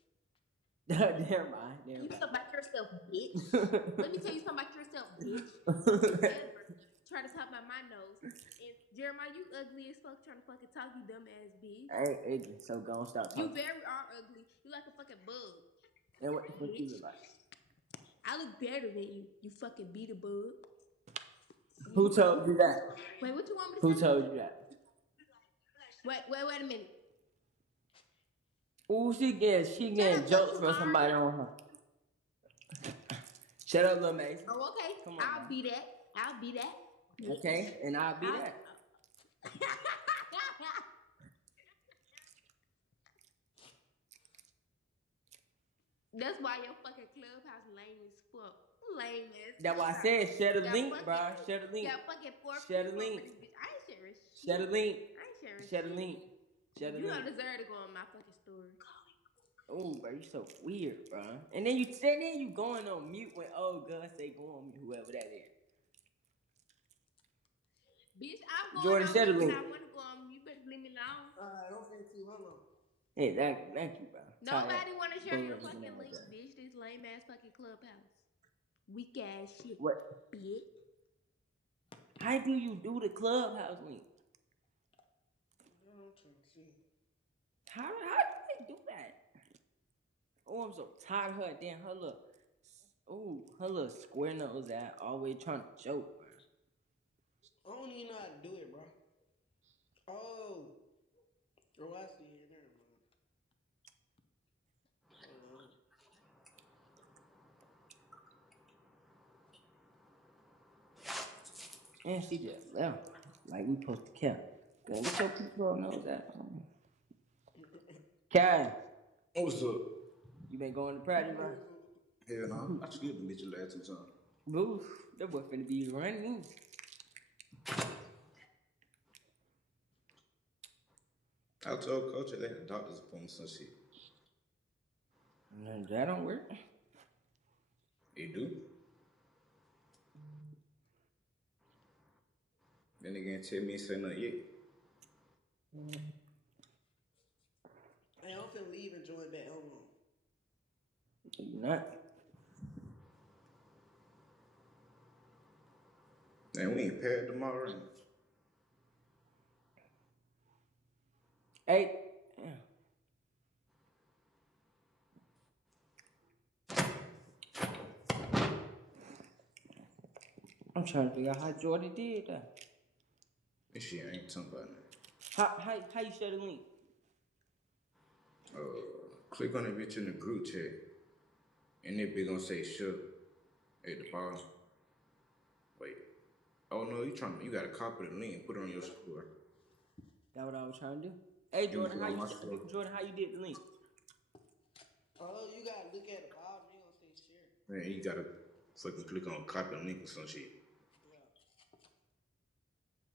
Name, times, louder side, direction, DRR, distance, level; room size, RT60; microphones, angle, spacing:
voice 1, 0.9-2.1 3.5-4.1 5.2-6.3 8.2-8.3 11.9-13.5 16.2-17.1 22.0-22.8 23.8-24.5 28.9-31.5 32.7-33.2 33.7-34.4 35.1-35.2 37.2-38.5 49.6-51.9 52.7-53.2 54.4-55.0 55.6-56.2 56.8-57.2 59.7-65.4 68.8-69.5 73.2-74.8 75.3-76.3 79.8-79.9 82.2-84.0 87.7-89.1 90.5-92.1 93.1-96.3 112.0-113.0 113.5-114.4 114.8-115.3 115.6-116.6 118.3-118.7 120.5-121.5 122.7-122.8 124.5-126.5 133.9-134.1 135.5-136.6 140.2-140.5 145.7-146.1 151.4-151.8 161.7-161.9 162.4-162.6 169.0-169.2 170.7-172.4 175.2-176.6 178.5-178.6 190.4-191.1 191.5-192.2 192.7-193.6, right 4 dB, 40° right, 10 dB, 0.4 m, -34 dB
voice 2, 1.9-5.4 5.9-6.6 7.1-8.2 8.6-11.9 13.3-15.6 16.4-17.4 18.0-20.6 21.8-24.0 25.3-25.4 25.8-26.9 30.0-31.1 34.1-35.9 36.1-36.8 37.2-37.7 38.2-38.8 39.4-40.8 42.1-42.3 46.1-48.5 48.8-51.5 51.8-54.7 55.1-56.1 56.8-59.0 68.1-71.3 74.4-78.0 78.9-79.8 80.3-80.6, left 6 dB, 60° left, 12 dB, 0.4 m, -42 dB
voice 3, 21.8-22.1 27.9-28.0 43.6-43.7 53.7-53.8 67.9-68.0 71.1-72.6 82.1-82.3 85.6-86.8 97.6-98.9 100.1-100.7 101.1-101.3 101.8-103.0 105.2-105.8 117.5-118.0 121.2-121.9 148.2-149.9 188.7-188.9 190.0-190.1 194.7-194.9 195.1-197.5 201.0-201.5 201.8-201.9, left 2 dB, 30° left, 6 dB, 0.8 m, -50 dB
voice 4, 105.1-105.7 106.0-112.0 114.9-115.2 119.3-119.8 120.4-120.5 122.3-124.1 127.6-127.8 128.4-128.5 131.6-133.7 138.2-138.5 143.0-144.3 152.6-153.8 154.1-157.8 166.7-166.9 167.5-168.5 170.9-171.1 173.7-174.8 178.5-180.7 181.8-183.0 183.8-184.4 185.8-186.0 186.7-189.2 191.7-192.6 197.7-198.2 198.8-200.5, equal, ahead, 2 dB, 0.9 m, -42 dB
7.6 x 7.5 x 4.4 m, 0.97 s
head